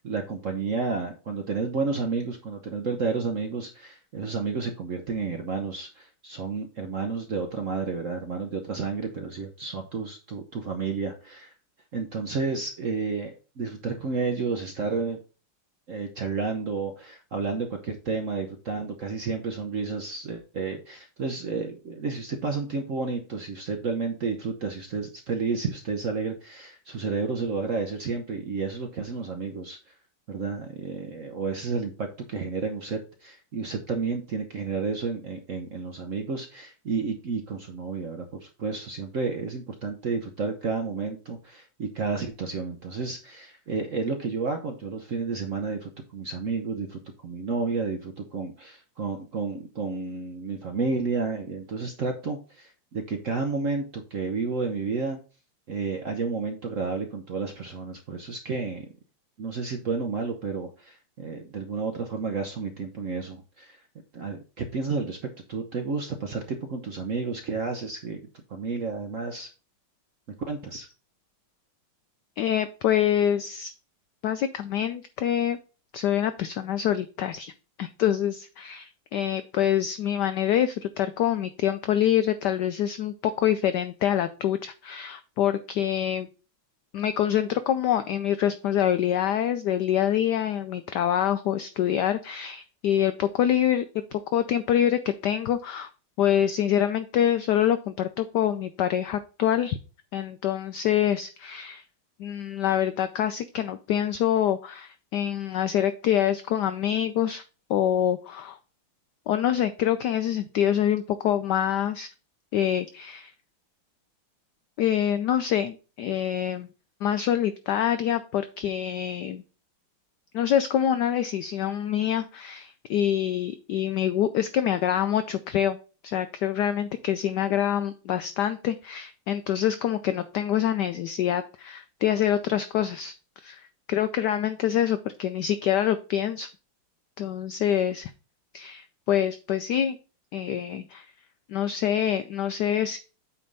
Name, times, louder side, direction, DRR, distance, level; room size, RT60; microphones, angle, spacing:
voice 1, 0.0-11.5 11.9-15.2 15.9-29.8 30.3-55.2 55.7-58.9 59.4-63.8 64.1-68.2 68.5-69.5 70.5-70.9, right 4 dB, 60° right, 4 dB, 0.8 m, -31 dB
voice 2, 72.4-73.7 74.2-75.6 75.9-77.5 77.8-86.3 86.9-93.8 94.3-95.9 96.2-99.8 100.1-101.8 102.2-107.4 107.7-108.6 109.3-112.1 112.5-113.3 114.8-116.7 117.0-119.4 120.3-125.8 126.0-133.1 133.4-136.5 137.2-138.1 138.5-140.0 140.3-141.1 141.5-143.0, left 10 dB, 85° left, 11 dB, 0.9 m, -25 dB
8.6 x 3.5 x 5.3 m, 0.34 s
omnidirectional pair, 2.4 m